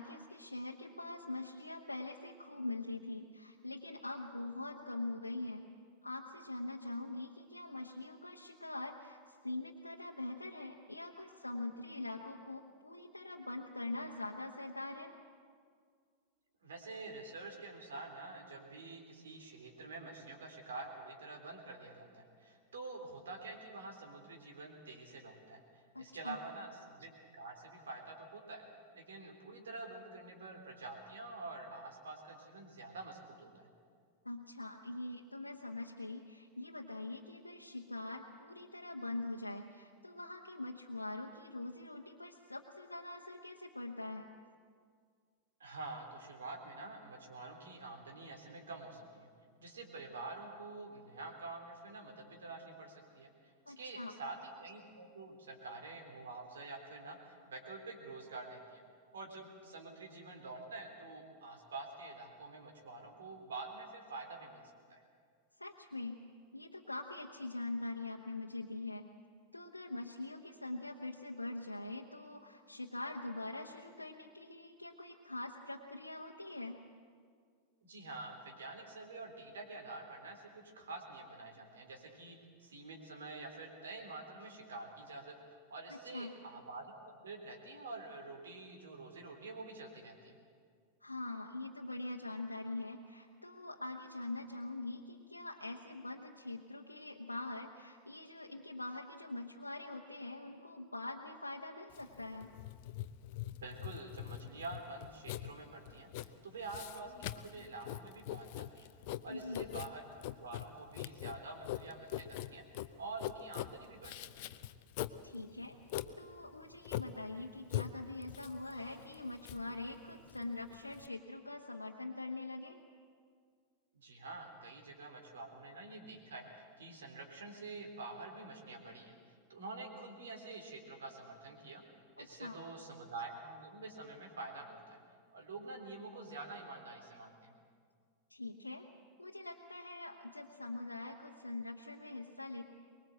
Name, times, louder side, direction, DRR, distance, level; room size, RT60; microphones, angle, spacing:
voice 1, 0.0-5.6 6.0-15.1 25.9-26.4 34.2-44.3 53.7-54.1 65.6-66.2 66.5-69.1 69.5-76.8 86.1-86.3 91.0-102.5 109.3-109.6 115.2-115.8 116.2-122.8 132.2-132.6 138.3-138.9 139.2-142.6, left 2 dB, 85° left, 0 dB, 1.1 m, -43 dB
voice 2, 16.6-28.6 28.9-33.7 45.6-49.3 49.6-53.3 53.7-58.8 59.1-64.6 64.9-65.0 77.8-85.4 85.7-90.4 103.5-108.9 109.2-110.0 110.4-112.6 113.0-114.5 123.9-131.8 132.2-135.0 135.3-137.5, right 3 dB, 65° right, 3 dB, 3.9 m, -47 dB
Writing, 101.9-121.1, left 13 dB, 50° left, 0.7 m, -43 dB
24.0 x 21.5 x 8.0 m, 2.1 s
figure-of-eight pair, 90°, 0 cm